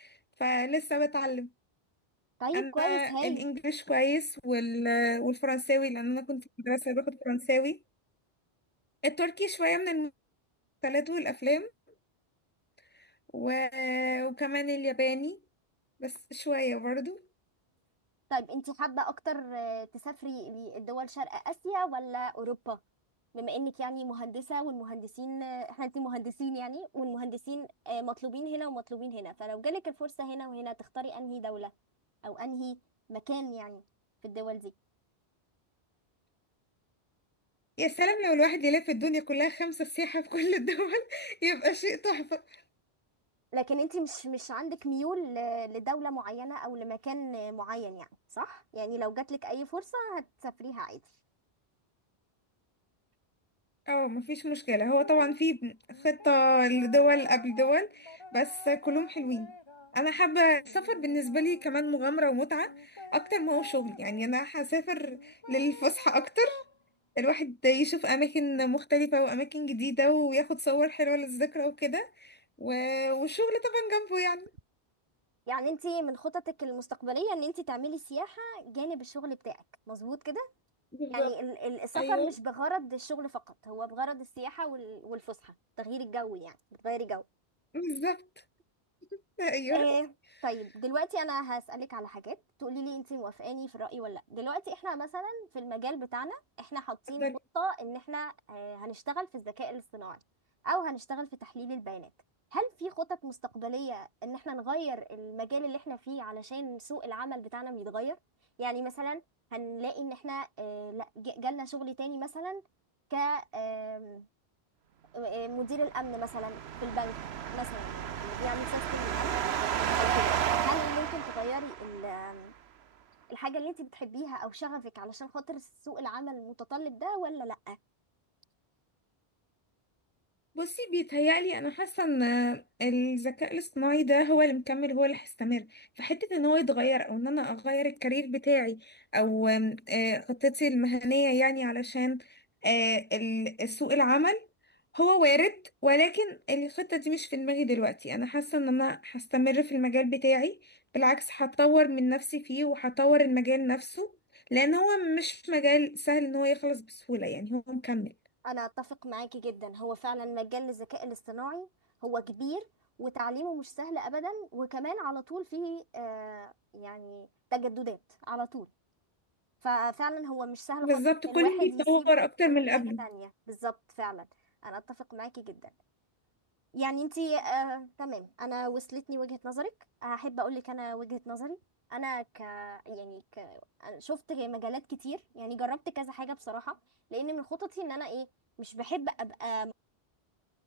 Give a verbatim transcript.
فلسه بتعلم. طيب انا كويس هايل. الانجليش كويس وال... والفرنساوي، لان انا كنت في مدرسه باخد فرنساوي. التركي شويه من المسلسلات والافلام و... وكمان الياباني بس شويه برضو. طيب انت حابة اكتر آه، تسافري للدول شرق اسيا ولا اوروبا؟ بما انك يعني مهندسة، والمهندسين آه، احنا انت مهندسين يعني، والمهندسين آه، مطلوبين هنا ومطلوبين هنا، فلو جالك الفرصة هنا وهنا تختاري انهي دولة او انهي مكان يعني في الدول دي؟ يا سلام لو الواحد يلف الدنيا كلها خمسة سياحة في كل الدول يبقى شيء تحفة. لكن انت مش مش عندك ميول ل- لدولة معينة او لمكان آه، معين يعني، صح؟ يعني لو جاتلك اي فرصة هتسافريها عادي. اه مفيش مشكلة، هو طبعا في خطة لدول قبل دول بس كلهم حلوين. انا حابة السفر، بالنسبة لي كمان مغامرة ومتعة اكتر ما هو شغل. يعني انا هسافر للفسحة اكتر، الواحد يشوف اماكن مختلفة واماكن جديدة وياخد صور حلوة للذكرى وكده و... والشغل طبعا جنبه يعني. يعني انت من خططك المستقبلية ان انت تعملي سياحة جانب الشغل بتاعك، مظبوط كده؟ يعني بالظبط. ال- ال- السفر ايوه. مش بغرض الشغل فقط، هو بغرض السياحة وال- والفسحة، تغيير الجو يعني، بتغيري جو. بالظبط. ايوه. آه طيب دلوقتي انا هسألك على حاجات تقولي لي انت موافقاني في الرأي ولا لا. دلوقتي احنا مثلا في المجال بتاعنا احنا حاطين اتفضلي. خطة ان احنا آه هنشتغل في الذكاء الاصطناعي او هنشتغل في تحليل البيانات. هل في خطط مستقبلية ان احنا نغير المجال اللي احنا فيه علشان سوق العمل بتاعنا بيتغير؟ يعني مثلا هنلاقي ان احنا آه لا ج- جالنا شغل تاني مثلا ك آم، آه، مدير الامن مثلا في البنك مثلا، اللي بيعمل سيستم الامن او كده. هل ممكن تغيري ال- الحاجة اللي انت بتحبيها او شغفك علشان خاطر سوق العمل المتطلب ده ولا لأ؟ بصي بيتهيألي انا حاسه ان الذكاء الاصطناعي ده هو اللي مكمل، هو اللي هيستمر في حته ان هو يتغير او ان انا اغير الكارير بتاعي او آم، آه، خطتي المهنيه يعني علشان آه، ال- سوق العمل. هو وارد، ولكن الخطه دي مش في دماغي دلوقتي. انا حاسه ان انا هستمر في المجال بتاعي، بالعكس هطور من نفسي فيه وهطور المجال نفسه، لان هو مش مجال سهل ان هو يخلص بسهوله، يعني هو مكمل. انا اتفق معاكي جدا، هو فعلا مجال الذكاء الاصطناعي هو كبير وتعليمه مش سهل ابدا، وكمان على طول فيه آه يعني تجددات على طول، ففعلا هو مش سهل خالص بالظبط، ان كل يوم الواحد بيتطور يسيبه اكتر من ويروح اللي حاجة قبله. تانية. بالظبط فعلا، انا اتفق معاكي جدا. يعني انتي آه تمام، انا وصلتني وجهة نظرك. هحب اقول لك انا وجهة نظري. انا ك يعني ك أنا شفت مجالات كتير، يعني جربت كذا حاجة بصراحة، لان من خططي ان انا ايه، مش بحب ابقى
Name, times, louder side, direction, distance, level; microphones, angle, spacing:
voice 1, 0.4-1.5 2.5-7.8 9.0-10.1 10.8-11.7 13.3-15.4 16.0-17.2 37.8-42.4 53.9-55.8 56.0-59.5 59.9-62.7 63.1-66.6 67.2-72.1 72.6-74.5 80.9-81.3 81.9-82.3 87.7-88.2 89.4-89.8 97.2-97.3 130.6-138.8 139.1-142.2 142.6-144.5 144.9-150.6 150.9-154.1 154.5-158.1 170.8-173.0, left 1 dB, 10° left, 1.0 m, -28 dB
voice 2, 2.4-3.5 18.3-22.8 23.3-31.7 32.2-32.8 33.1-33.8 34.2-34.7 43.5-48.1 48.4-51.0 75.5-79.6 79.9-80.5 81.1-86.6 86.8-87.2 89.7-90.1 90.4-97.3 97.5-100.2 100.6-102.1 102.5-108.2 108.6-109.2 109.5-112.6 113.1-114.3 115.1-117.2 117.5-119.4 119.9-120.4 120.6-122.5 123.3-127.8 158.4-161.7 162.0-162.7 163.0-168.0 168.3-168.7 169.6-170.9 171.3-172.1 172.5-174.3 174.6-175.6 176.7-179.7 180.0-181.6 181.9-186.8 187.1-188.3 188.6-189.7, right 4 dB, 60° right, 2.3 m, -36 dB
sound 1, 55.0-55.4 55.9-59.9 60.3-61.9 62.6-64.2 65.1-66.8, left 3 dB, 25° left, 1.3 m, -46 dB
sound 2, 115.9-122.2, right 9 dB, 80° right, 1.0 m, -32 dB
omnidirectional pair, 1.1 m